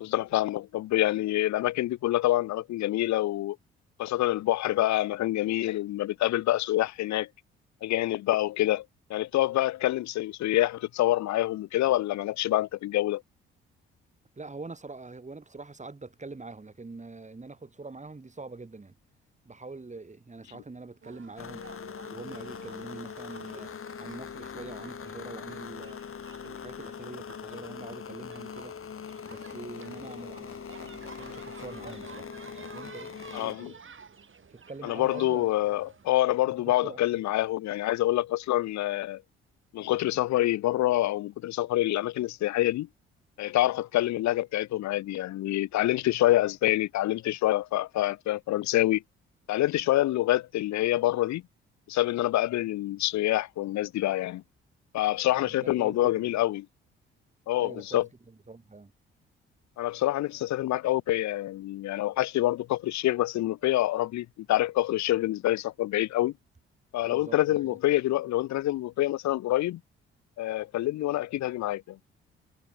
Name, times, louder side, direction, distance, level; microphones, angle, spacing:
voice 1, 0.0-3.6 4.0-7.3 7.8-13.2 33.3-33.7 34.8-39.2 39.7-42.9 43.4-49.0 49.5-51.4 51.9-54.4 54.9-56.7 57.5-58.1 59.8-66.3 66.9-69.8 70.4-72.0, left 15 dB, 60° left, 2.1 m, -26 dB
voice 2, 14.4-19.0 19.4-21.6 22.1-23.7 24.0-26.0 26.4-28.8 29.3-32.3 32.7-33.8 34.5-35.5 36.7-37.2 55.4-56.3 57.6-58.9 67.0-67.8, right 3 dB, 25° right, 4.9 m, -44 dB
sound 1, 21.0-36.1, right 6 dB, 40° right, 6.9 m, -51 dB
Radio Idle, 21.4-33.6, left 7 dB, 45° left, 3.6 m, -42 dB
figure-of-eight pair, 45°, 31 cm